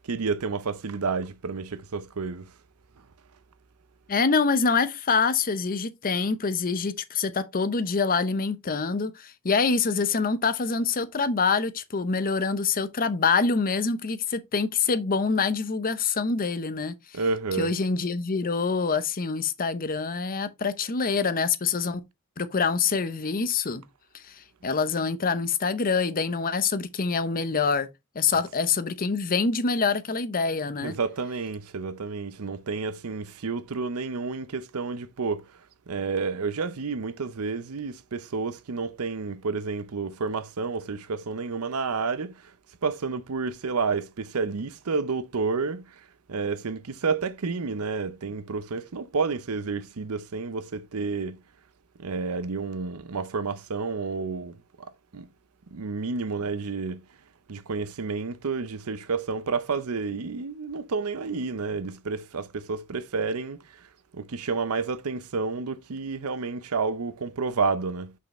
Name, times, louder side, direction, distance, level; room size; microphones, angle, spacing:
voice 1, 0.0-2.5 17.1-17.7 30.8-35.6 35.9-42.5 42.8-51.4 52.0-54.9 55.1-55.3 55.7-57.0 57.5-63.9 64.1-68.1, right 4 dB, 80° right, 0.7 m, -30 dB
voice 2, 4.1-16.9 17.6-22.0 22.4-23.8 24.1-27.9 28.1-30.9, left 4 dB, 40° left, 0.7 m, -25 dB
6.4 x 5.6 x 3.0 m
head